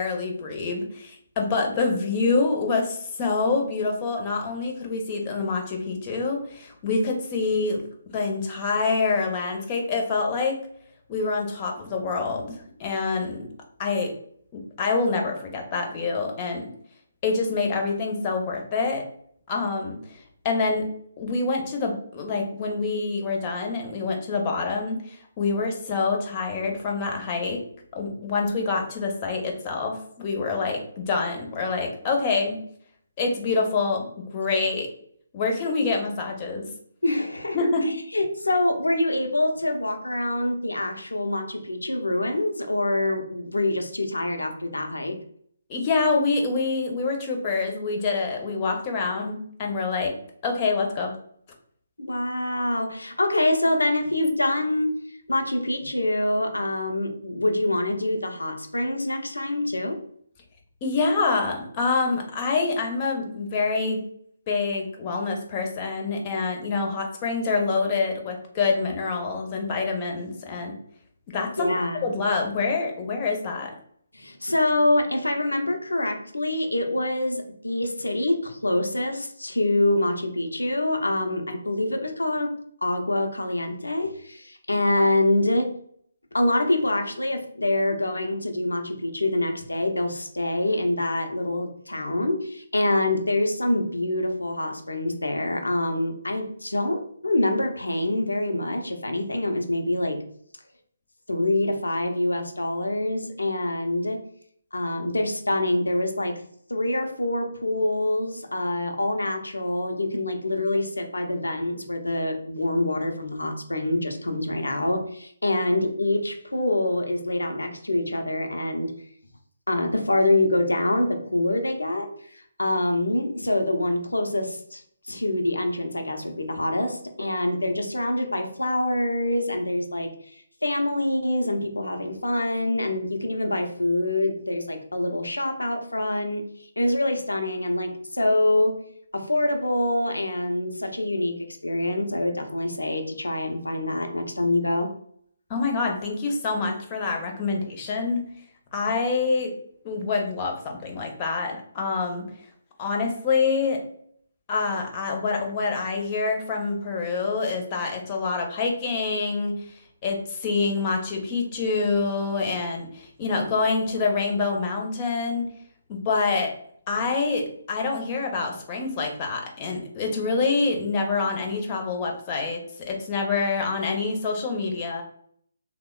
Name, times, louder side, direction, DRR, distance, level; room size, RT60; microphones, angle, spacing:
voice 1, 0.0-7.8 8.1-10.6 11.1-13.5 13.8-14.1 14.5-16.7 17.2-19.1 19.5-20.9 21.2-27.6 27.9-32.6 33.2-34.9 35.3-36.7 37.5-37.9 45.7-50.1 50.4-51.1 60.8-64.0 64.5-70.7 71.3-71.7 72.0-73.7 145.5-148.2 148.7-149.5 149.8-152.3 152.8-153.8 154.5-165.5 165.9-166.5 166.9-175.0, left 4 dB, 30° left, 2 dB, 0.6 m, -26 dB
voice 2, 37.0-37.6 38.1-45.2 52.0-60.0 71.6-72.1 74.1-82.6 82.8-85.8 86.3-100.2 101.3-104.3 104.7-106.4 106.7-118.9 119.7-138.8 139.1-144.9, left 1 dB, 80° left, 5 dB, 0.5 m, -25 dB
3.4 x 2.1 x 2.3 m, 0.63 s
figure-of-eight pair, 140°, 0 cm